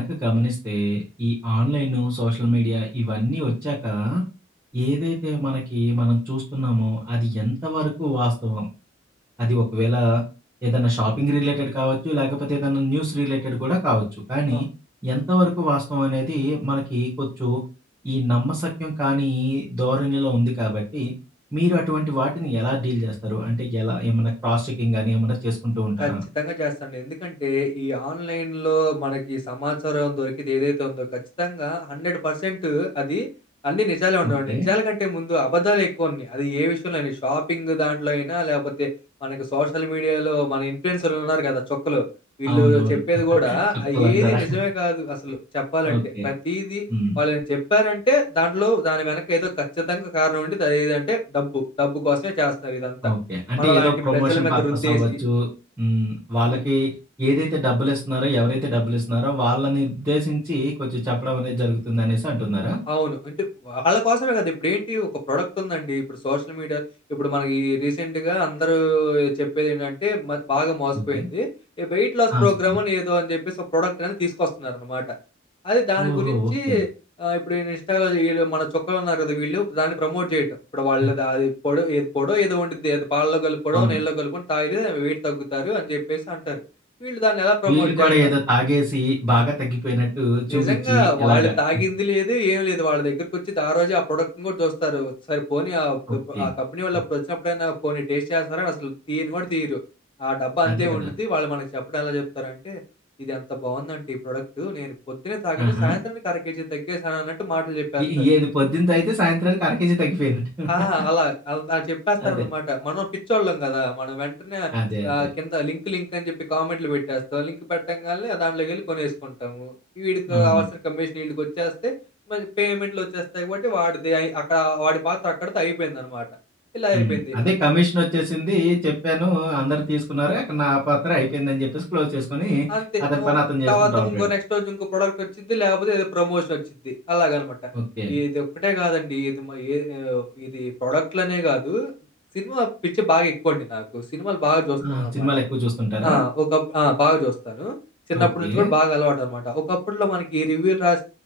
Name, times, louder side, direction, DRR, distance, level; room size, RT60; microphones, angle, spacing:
voice 1, 0.0-4.2 4.7-8.7 9.4-10.2 10.6-14.7 15.0-17.6 18.0-21.1 21.5-26.2 34.5-34.7 42.5-43.0 43.5-43.6 43.9-44.6 45.9-46.3 46.9-47.2 53.0-55.5 55.8-56.9 57.2-62.8 71.1-71.3 72.3-72.5 76.0-76.8 83.7-84.0 87.7-91.5 96.1-96.5 100.6-101.1 105.6-106.0 108.0-110.7 112.2-112.5 114.7-115.3 120.3-120.7 126.9-132.7 133.0-134.3 137.7-138.2 144.8-146.2 148.1-148.7, equal, 15° right, -4 dB, 0.9 m, -22 dB
voice 2, 26.0-33.3 33.6-38.9 39.2-42.1 42.4-46.8 47.2-53.1 53.6-55.2 56.4-56.6 62.9-66.8 67.1-71.5 71.8-75.0 75.6-76.9 77.2-80.5 80.7-86.6 87.0-88.1 90.5-99.8 100.2-102.8 103.2-108.2 110.7-114.7 115.0-121.9 122.3-126.3 126.7-127.5 132.7-133.3 133.7-137.6 138.1-141.9 142.3-145.3 146.0-147.8 148.1-151.0, left 1 dB, 25° left, 3 dB, 0.6 m, -23 dB
2.7 x 2.3 x 3.0 m, 0.31 s
head